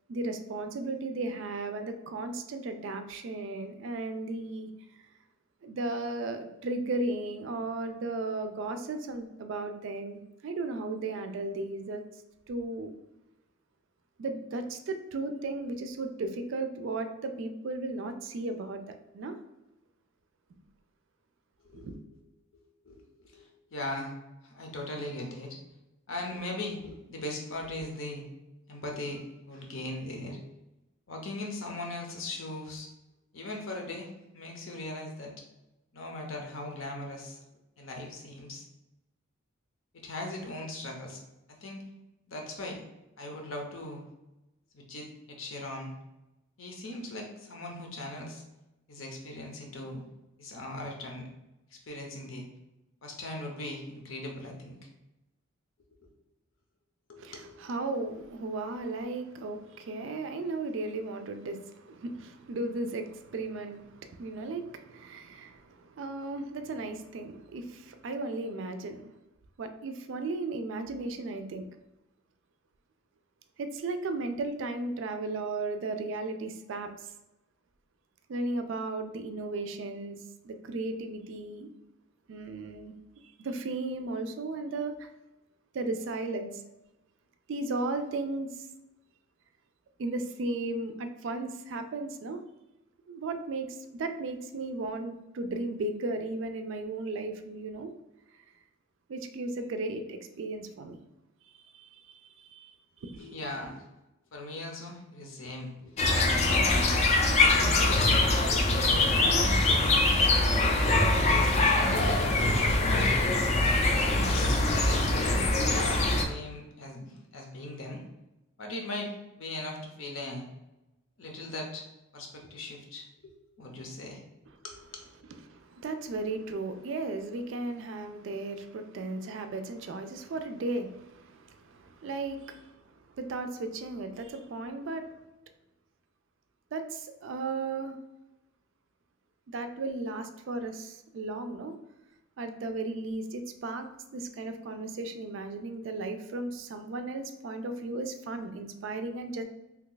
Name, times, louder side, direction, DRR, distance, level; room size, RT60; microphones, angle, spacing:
voice 1, 0.1-4.7 5.6-12.0 12.5-12.9 14.2-19.4 21.7-22.0 57.2-69.1 69.6-71.7 73.6-76.9 78.3-80.2 80.4-81.7 82.3-83.0 83.4-85.1 85.7-86.6 87.5-88.7 90.0-92.4 93.1-97.9 99.1-101.0 101.7-102.7 103.0-103.3 125.4-135.1 136.7-138.0 139.5-141.7 142.4-149.4, right 2 dB, 60° right, 8 dB, 0.4 m, -35 dB
voice 2, 22.5-24.1 24.4-25.6 26.1-28.2 28.7-30.4 31.1-32.9 33.3-35.4 35.9-37.4 37.8-38.6 40.0-41.2 41.6-41.8 42.3-42.8 43.2-44.0 44.7-45.9 46.6-48.4 48.9-50.0 50.4-51.2 51.7-52.4 53.0-54.8 57.1-57.5 103.1-103.8 104.3-106.9 107.3-108.2 108.6-110.6 111.2-113.7 114.2-115.1 115.6-118.0 118.6-120.4 121.2-121.9 122.1-124.2 124.6-125.0, left 2 dB, 70° left, 1 dB, 0.7 m, -39 dB
sound 1, 106.0-116.2, left 2 dB, 30° left, 0.3 m, -24 dB
sound 2, 108.9-113.4 113.6-116.0, right 1 dB, ahead, 0.7 m, -37 dB
2.8 x 2.3 x 3.8 m, 0.97 s
head